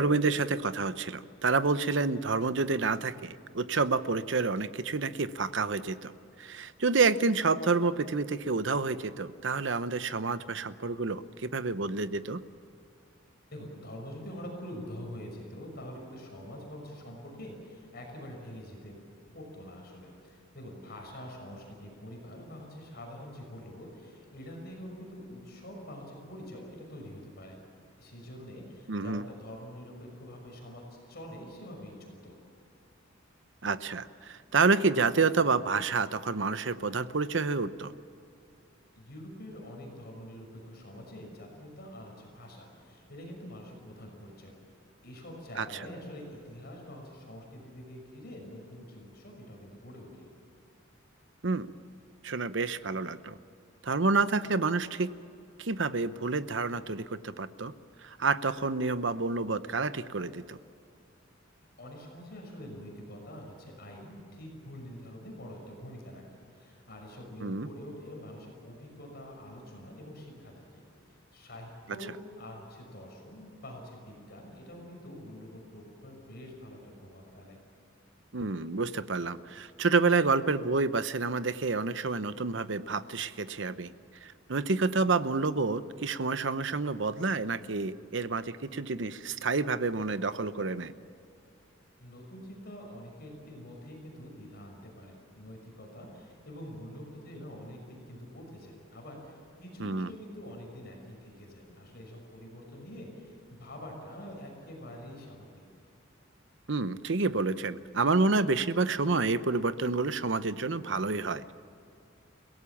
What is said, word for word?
মেয়েদের সাথে কথা হচ্ছিল, তারা বলছিলেন ধর্ম যদি না থাকে উৎসব বা পরিচয়ের অনেক কিছুই নাকি ফাঁকা হয়ে যেত। যদি একদিন সব ধর্ম পৃথিবী থেকে উধাও হয়ে যেত, তাহলে আমাদের সমাজ বা সম্পর্কগুলো কিভাবে বদলে যেত? দেখুন, ধর্ম যদি হঠাৎ করে উধাও হয়ে যেত তাহলে কিন্তু সমাজ বা হচ্ছে সম্পর্কে একেবারে ভেঙে যেতে পড়তো না আসলে। দেখুন, ভাষা, সংস্কৃতি, পরিবার বা হচ্ছে সাধারণ যে মূল্যবোধ, এটা থেকেও কিন্তু উৎসব বা হচ্ছে পরিচয় এটা তৈরি হতে পারে। সেই জন্যে হুম হুম। যেমনটা ধর্মনিরপেক্ষভাবে সমাজ চলে সেভাবেই চলতো। আচ্ছা, তাহলে কি জাতীয়তা বা ভাষা তখন মানুষের প্রধান পরিচয় হয়ে উঠতো? ইউরোপের অনেক ধর্মনিরপেক্ষ সমাজে জাতীয়তা আর হচ্ছে ভাষা এটা কিন্তু মানুষের প্রধান পরিচয়। এইসব আচ্ছা। জায়গায় আসলে ইতিহাস বা হচ্ছে সংস্কৃতি থেকে ঘিরে নতুন যে উৎসব এটাও কিন্তু গড়ে ওঠে। হুম, শুনে বেশ ভালো লাগলো। ধর্ম না থাকলে মানুষ ঠিক কিভাবে ভুলের ধারণা তৈরি করতে পারতো? আর তখন নিয়ম বা মূল্যবোধ কারা ঠিক করে দিত? অনেক সমাজে আসলে নৈতিকতা আর হচ্ছে আইন ঠিক ভুল নির্ধারণে বড় একটা ভূমিকা রাখে। আর এসব নিয়ম হুম। গড়ে ওঠে মানুষের অভিজ্ঞতা, আলোচনা এবং শিক্ষা থেকে। সাহিত্য আচ্ছা। আর হচ্ছে দর্শন বা হচ্ছে বিজ্ঞান এটাও কিন্তু মূল্যবোধের উপর বেশ ভালো একটা প্রভাব ফেলে। হুম, বুঝতে পারলাম। ছোটবেলায় গল্পের বই বা সিনেমা দেখে অনেক সময় নতুনভাবে ভাবতে শিখেছি আমি। নৈতিকতা বা মূল্যবোধ কি সময়ের সঙ্গে সঙ্গে বদলায়, নাকি এর মাঝে কিছু জিনিস স্থায়ীভাবে মনে দখল করে নেয়? নতুন চিন্তা অনেকের কি- মধ্যেই কিন্তু দ্বিধা আনতে পারে। নৈতিকতা এবং মূল্যবোধের অনেক দিক কিন্তু বদলে যায়, আবার কিছু হুম। অংশ কিন্তু অনেকদিন একই থেকে যায়। আসলে এসব পরিবর্তন নিয়ে ভাবাটা একেবারেই স্বাভাবিক। হুম, ঠিকই বলেছেন। আমার মনে হয় বেশিরভাগ সময় এই পরিবর্তনগুলো সমাজের জন্য ভালোই হয়।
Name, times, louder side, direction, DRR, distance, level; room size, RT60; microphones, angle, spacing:
voice 1, 0.0-6.1 6.4-12.4 28.9-29.2 33.6-37.9 45.6-45.7 51.4-51.7 52.2-53.4 53.8-55.1 55.6-57.7 58.0-60.6 67.4-67.7 78.3-83.9 84.2-90.9 99.8-100.1 106.7-111.5, right 4 dB, 65° right, 13 dB, 0.9 m, -29 dB
voice 2, 13.5-19.0 19.3-27.6 28.0-32.4 39.0-44.5 45.0-50.3 61.8-77.6 92.0-105.7, equal, 50° left, 1 dB, 6.1 m, -45 dB
29.5 x 17.5 x 7.3 m, 2.6 s
head